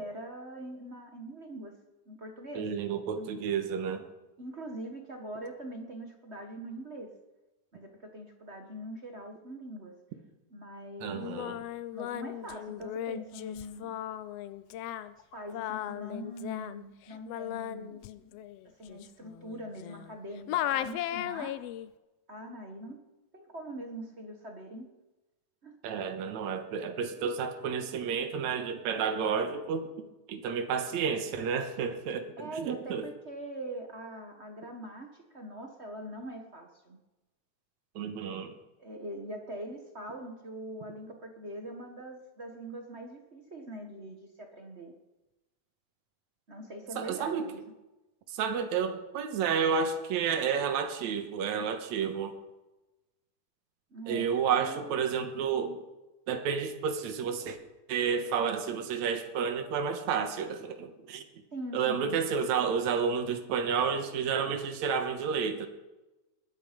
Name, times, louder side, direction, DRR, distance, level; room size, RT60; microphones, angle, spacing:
voice 1, 0.0-1.7 2.0-2.7 3.2-3.3 4.4-7.1 7.7-10.0 10.5-11.2 11.9-14.0 15.3-18.4 18.8-21.6 22.3-23.0 23.3-24.9 25.6-25.8 32.4-37.0 38.8-44.9 46.5-47.6 53.9-55.0 61.5-62.2, right 1 dB, 45° right, 3 dB, 0.9 m, -42 dB
voice 2, 2.5-4.0 11.0-11.6 25.8-29.9 30.3-33.1 38.0-38.5 47.0-47.5 48.3-52.4 54.1-55.8 56.3-57.6 57.9-61.2 61.7-65.7, right 6 dB, 70° right, 6 dB, 2.6 m, -31 dB
Singing, 11.1-20.2 20.5-21.9, left 12 dB, 80° left, 1.4 m, -37 dB
21.0 x 11.0 x 5.2 m, 1.1 s
omnidirectional pair, 3.4 m